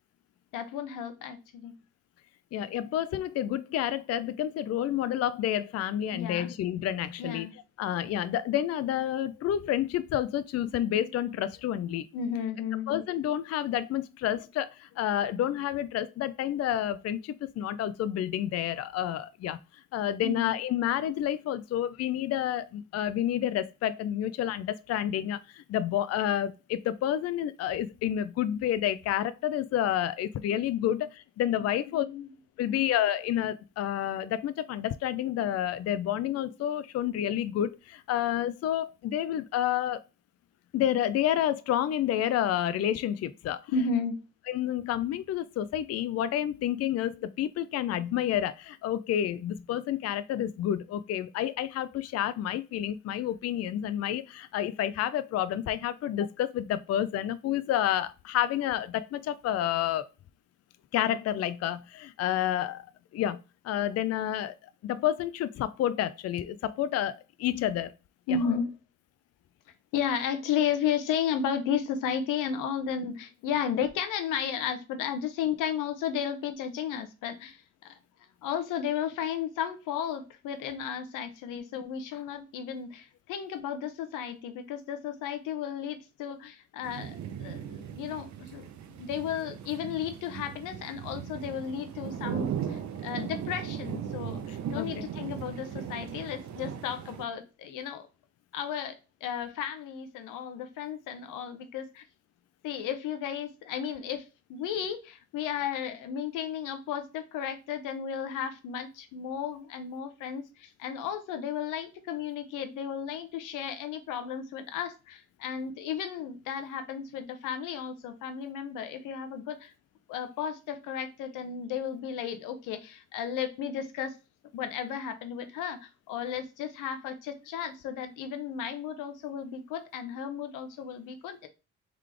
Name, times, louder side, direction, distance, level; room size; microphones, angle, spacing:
voice 1, 0.5-1.7 6.1-6.5 7.2-7.5 12.1-12.9 20.2-20.5 31.8-32.3 43.7-44.2 68.3-68.7 69.9-77.6 78.4-88.7 88.9-98.1 98.5-102.0 102.6-119.7 120.1-124.2 124.5-131.5, left 8 dB, 90° left, 0.8 m, -34 dB
voice 2, 2.5-7.5 7.8-12.1 12.9-19.6 19.9-32.1 32.6-40.0 40.7-43.7 44.5-60.1 60.9-62.9 63.1-64.6 64.8-67.9 94.7-95.0, left 11 dB, 55° left, 0.4 m, -29 dB
Storm Rain from Porch perspective, 86.8-97.2, right 8 dB, 65° right, 0.8 m, -38 dB
3.8 x 3.3 x 3.2 m
cardioid pair, 90°, 30 cm